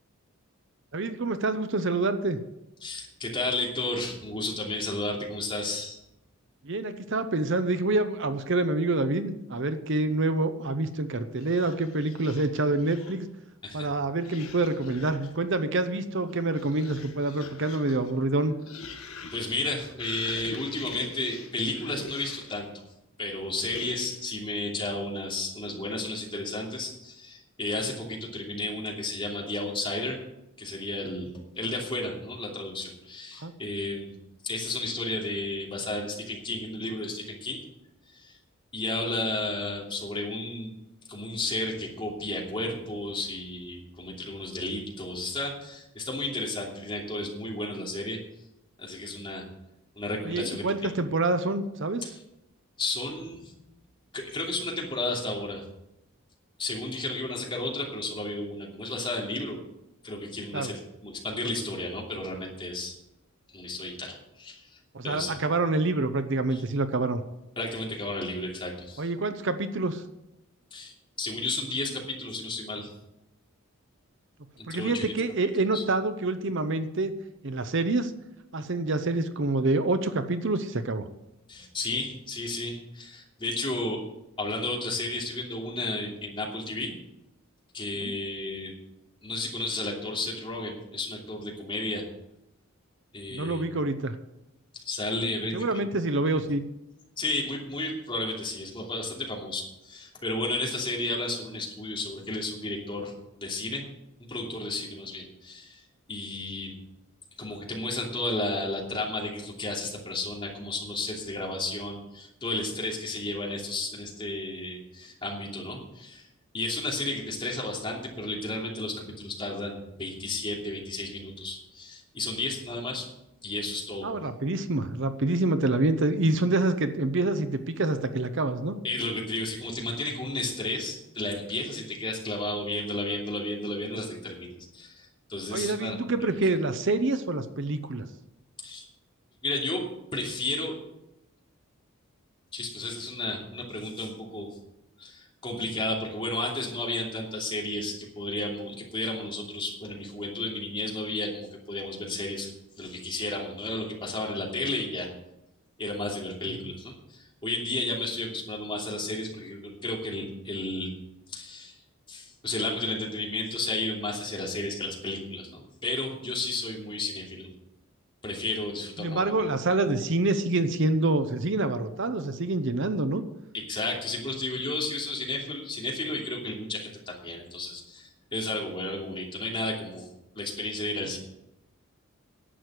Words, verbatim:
David, ¿cómo estás? Gusto en saludarte. ¿Qué tal, Héctor? Un gusto también saludarte. ¿Cómo estás? Bien, aquí estaba pensando, dije, voy a, a buscar a mi amigo David, a ver qué nuevo ha visto en cartelera o qué películas ha echado en Netflix, para ver qué me puede recomendar. Cuéntame, ¿qué has visto? ¿Qué me recomiendas que pueda ver? Porque ando medio aburridón. Pues mira, eh, últimamente películas no he visto tanto, pero series sí me he echado unas, unas buenas, unas interesantes. Eh, hace poquito terminé una que se llama The Outsider, que sería el, el de afuera, ¿no? La traducción. Ajá. Eh, esta es una historia de, basada en Stephen King, en un libro de Stephen King, y habla sobre un, como un ser que copia cuerpos y comete algunos delitos. Está, está muy interesante, tiene actores muy buenos la serie, así que es una, una Oye, recomendación que te ¿cuántas tengo. temporadas son? ¿Sabes? Son, cre- creo que es una temporada hasta ahora. Según dijeron que iban a sacar otra, pero solo ha habido una. Como es basada en libro, creo que quieren Claro. hacer, como expandir la historia, ¿no? Pero realmente es una historia y tal. O sea, Pero sí, acabaron el libro prácticamente, sí lo acabaron. prácticamente acabaron el libro, exacto. Oye, ¿cuántos capítulos? Según yo son diez capítulos, si no estoy mal. Entre Porque ocho fíjate y que diez he, he capítulos. notado que últimamente en las series hacen ya series como de ocho capítulos y se acabó. Sí, sí, sí. De hecho, hablando de otra serie, estoy viendo una en, en Apple T V que no sé si conoces al actor Seth Rogen, es un actor de comedia. No lo ubico Eh, ahorita. sale, a ver, Seguramente si lo veo, sí. sí, muy, muy probablemente sí, es bastante famoso. Pero bueno, en esta serie habla sobre un estudio, sobre que él es un director de cine, un productor de cine más bien. Y como que te muestran toda la, la trama de qué es lo que hace esta persona, cómo son los sets de grabación, todo el estrés que se lleva en, estos, en este ámbito, ¿no? Y es una serie que te estresa bastante, pero literalmente los capítulos tardan veintisiete, veintiséis minutos. Y son diez nada más, y eso es Ah, bueno, todo. rapidísima, rapidísima te la avientas. Y son de esas que empiezas y te picas hasta que la acabas, ¿no? Es lo que te digo, así como te mantiene con un estrés, la empiezas y te quedas clavado viéndola, viéndola, viéndola, viéndola hasta que terminas. Oye, Entonces, David, ¿tú qué nada. prefieres, las series o las películas? Mira, yo prefiero. Chis, pues esta es una, una pregunta un poco complicada, porque bueno, antes no habían tantas series que podríamos, que pudiéramos nosotros, bueno, en mi juventud, en mi niñez no había como que podíamos ver series de lo que quisiéramos, no era lo que pasaban en la tele y ya, era más de ver películas, ¿no? Hoy en día ya me estoy acostumbrando más a las series porque creo que el, el, pues el ámbito del entretenimiento se ha ido más hacia las series que las películas, ¿no? Pero yo sí soy muy cinéfilo, prefiero Sin disfrutar más de embargo, las salas de cine siguen siendo, se siguen abarrotando, se siguen llenando, ¿no? exacto, siempre os digo, yo sí soy cinéfilo, cinéfilo y creo que mucha gente también, entonces es algo bueno, algo bonito, no hay nada como la experiencia de ir al cine.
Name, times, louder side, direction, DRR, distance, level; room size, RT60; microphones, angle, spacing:
voice 1, 0.9-2.4 6.6-13.3 13.7-18.5 33.4-33.5 50.2-52.0 60.5-60.7 64.9-67.2 69.0-70.0 74.7-77.1 77.4-78.1 78.5-81.1 88.0-88.1 93.3-94.1 95.5-96.6 124.0-128.8 135.5-138.1 169.0-173.2, right 2 dB, 60° right, 10 dB, 0.8 m, -27 dB
voice 2, 2.8-6.0 13.6-13.9 19.3-22.7 23.2-30.2 30.6-34.1 34.4-37.6 38.1-38.4 38.7-40.7 41.1-48.2 48.8-49.5 50.0-50.9 52.0-52.1 52.8-53.5 54.1-55.6 56.6-59.6 60.0-62.9 63.5-64.7 65.0-65.4 66.5-66.6 67.6-69.1 70.7-72.9 74.6-75.1 75.7-75.8 81.5-84.0 84.4-86.9 87.7-88.7 89.2-92.0 93.1-93.7 94.7-95.8 97.2-103.1 103.4-103.9 104.3-105.8 106.1-106.8 107.4-116.3 116.5-123.1 123.4-124.1 128.8-135.9 138.6-138.9 139.4-139.8 140.1-140.7 142.5-144.5 145.0-155.1 155.8-160.9 161.3-161.8 162.1-167.5 168.2-169.3 173.5-180.1 180.3-181.2, left 2 dB, 25° left, -2 dB, 2.9 m, -33 dB
sound 1, 11.4-13.3 14.2-15.4 16.1-22.6 23.6-24.3, left 4 dB, 80° left, 1.5 m, -43 dB
11.0 x 7.9 x 8.2 m, 0.89 s
head